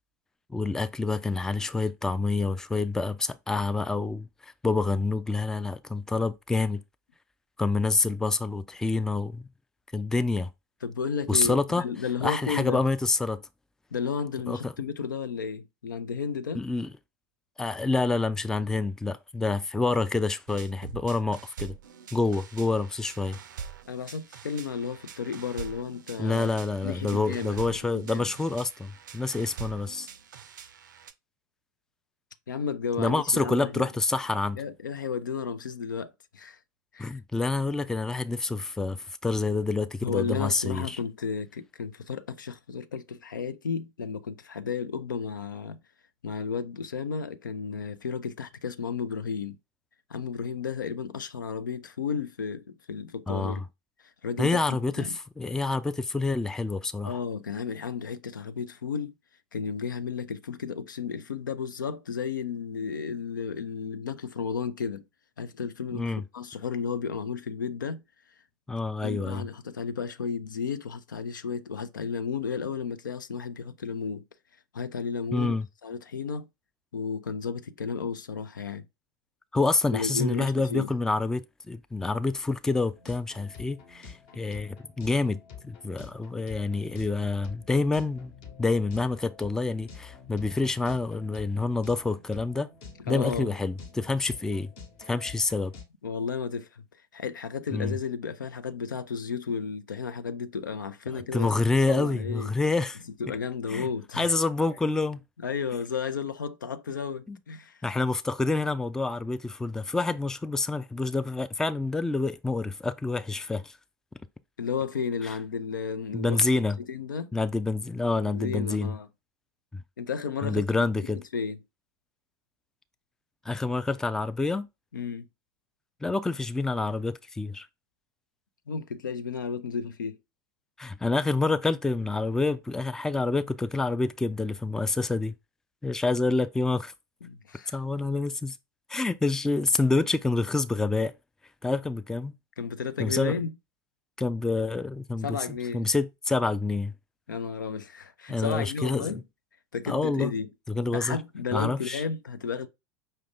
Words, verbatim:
والاكل بقى كان عليه شويه طعميه وشويه بقى مسقعه بقى وبابا غنوج. لا لا لا، كان طلب جامد. كان منزل بصل وطحينه وكان دنيا. طب بقول لك ايه، ده والسلطه، ده اللي هو احلى حاجه بقى فين؟ ميه السلطه. ده اللي هو عند محطة المترو ده ولا ايه؟ اللي عند هند ده؟ آه، لا لا لا، مش اللي عند هند، لا ده في ورا كده شوية، ناحية ورا موقف كده، جوه جوه رمسيس شوية. انا بحسك بتتكلم على اللي هو في الطريق بره، اللي هو انت لا لا لا لا، ده ناحية جوه، ده الجامع. جوه شوية، ده مشهور أصلا، ناسي اسمه أنا بس. يا عم ما ده تجوعنيش يا مصر عم. كلها بتروح تتسحر عنده. ايه إيه هيودينا رمسيس دلوقتي؟ لا أنا أقول لك، أنا الواحد نفسه في في فطار زي ده دلوقتي كده هو اللي قدامه على انا الصراحة السرير. كنت ك- كان فطار افشخ فطار كلته في حياتي لما كنت في حدائق القبة مع مع الواد أسامة. كان في راجل تحت كده اسمه عم إبراهيم. عم إبراهيم ده تقريبا أشهر عربية فول في في, في القاهرة. اه، الراجل هي ده كان عربيات الف... هي عربيات الفول هي اللي حلوة بصراحة. اه كان عامل عنده حتة عربية فول. كان يوم جاي عامل لك الفول كده، اقسم الفول ده بالظبط زي ال- ال- اللي بناكله في رمضان كده. عرفت الفيلم المكفول امم. بتاع السحور اللي هو بيبقى معمول في البيت ده؟ اه ايوه ايوه. حطيت عليه بقى شوية زيت، وحطيت عليه شوية، وحطيت عليه ليمون. هي الأول لما تلاقي أصلا واحد بيحط ليمون، وحطيت عليه ليمون، امم. وحطيت عليه طحينة. وكان ظابط الكلام أوي الصراحة يعني. هو اصلا احساس ان ولازم الواحد واقف خطير. بياكل من عربيه، من عربيه فول كده وبتاع مش عارف ايه، آه، جامد. يعني بيبقى دايما، دايما مهما كانت والله يعني، ما بيفرقش معاه ان هو النظافه والكلام ده، دايما الاكل بيبقى اه حلو، تفهمش في ايه، تفهمش ايه السبب. والله ما تفهم. ح- الحاجات الازاز امم. اللي بيبقى فيها الحاجات بتاعته، الزيوت والطحينه، الحاجات دي بتبقى معفنه كده، دي بس مغريه بتطلع قوي، ايه، مغريه. بس بتبقى جامده موت. عايز اصبهم كلهم. ايوه زي عايز اقول له حط حط زود. احنا مفتقدين هنا موضوع عربيه الفول ده، في واحد مشهور بس انا ما بحبوش، ده فعلا ده اللي مقرف، اكله وحش فعلا. اللي هو فين؟ اللي عند ال- المحطه بنزينة. النقطتين ده؟ عند البنزين، اه عند بنزينة البنزين. اه. انت اخر مره عند اكلت الجراند كانت كده. فين؟ آخر مرة أكلت على العربية، امم. لا باكل في شبين على عربيات كتير. ممكن تلاقيش بينا عربيات نضيفه فيه. أنا آخر مرة أكلت من عربية، آخر حاجة عربية كنت واكلها عربية كبدة اللي في المؤسسة دي. مش عايز أقول لك يوم كنت صعبان على نفسي. الش- السندوتش كان رخيص بغباء. أنت عارف كان بكام؟ كان ب تلاتة كان جنيه بسبب، باين. كان ب كان ب 7 كان جنيه بست سبعة جنيه. يا نهار ابيض. أنا 7 جنيه المشكلة، والله. ده اه كبده ايه والله، دي؟ أنت كنت ده بهزر حد ده لو معرفش. كلاب هتبقى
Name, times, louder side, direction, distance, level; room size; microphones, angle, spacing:
voice 1, 0.5-6.8 7.6-9.5 9.9-10.5 11.3-11.8 12.2-13.4 14.5-14.7 16.5-16.9 17.6-21.8 22.1-23.4 26.2-30.1 33.0-34.6 37.0-41.0 53.3-53.6 54.4-57.2 65.9-66.2 68.7-69.5 75.3-75.7 79.5-88.3 88.6-92.7 93.1-94.7 95.1-95.7 97.7-98.0 101.3-103.0 103.7-103.9 104.1-105.2 107.3-107.4 107.8-113.8 116.1-116.8 117.3-118.9 119.7-119.8 120.4-121.2 123.5-124.7 126.0-127.7 130.8-135.3 135.8-136.9 137.7-138.6 138.9-141.1 141.6-142.3 143.0-143.4 144.2-146.9 148.3-149.2 149.9-150.3 150.7-151.2 151.5-152.0, left 3 dB, 5° left, 0.3 m, -27 dB
voice 2, 10.8-12.8 13.9-16.6 23.9-26.5 26.8-28.3 32.5-33.9 34.6-36.6 36.9-37.2 40.0-45.8 46.2-49.6 50.1-53.6 54.2-54.6 55.0-55.2 57.0-59.1 59.5-65.0 65.4-68.0 69.0-74.2 74.7-75.6 75.8-76.5 76.9-78.9 79.9-80.9 93.0-93.5 96.0-96.8 97.1-101.5 101.9-102.5 103.2-104.3 105.4-107.8 114.6-116.4 116.8-117.3 118.3-119.1 120.0-120.6 121.0-121.6 124.9-125.3 128.7-130.2 137.2-137.7 142.6-143.5 145.2-145.9 147.3-149.2 149.7-150.5 150.9-152.7, left 6 dB, 75° left, 0.4 m, -33 dB
sound 1, 20.5-31.1, right 6 dB, 70° right, 0.5 m, -44 dB
sound 2, 82.9-95.8, left 6 dB, 50° left, 1.1 m, -48 dB
5.4 x 2.5 x 3.3 m
figure-of-eight pair, 80°, 11 cm